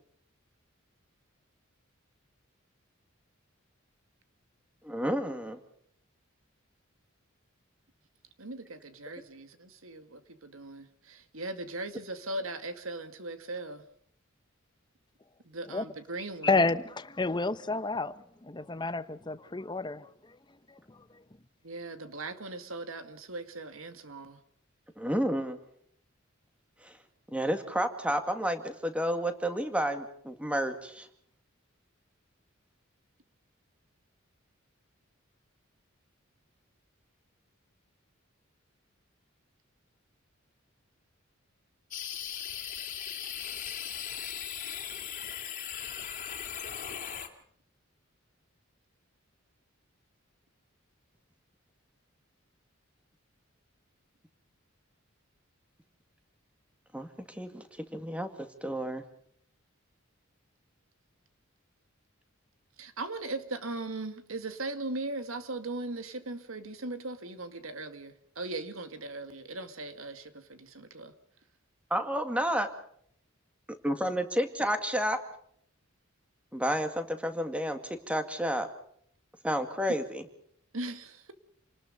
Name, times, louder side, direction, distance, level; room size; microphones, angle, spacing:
voice 1, 4.8-5.6 25.0-25.6 26.8-26.9 27.3-31.1 56.9-57.6 57.9-58.3 58.6-59.0 71.9-72.7 73.8-75.2 76.5-78.7 79.4-80.2, equal, 5° right, 2.1 m, -30 dB
voice 2, 8.4-13.8 15.4-16.6 21.6-24.4 62.8-71.1 80.7-81.3, right 2 dB, 85° right, 2.2 m, -39 dB
voice 3, 16.4-20.1, left 3 dB, 20° left, 0.9 m, -30 dB
sound 1, 41.9-47.3, left 9 dB, 40° left, 2.8 m, -38 dB
28.5 x 19.5 x 5.3 m
head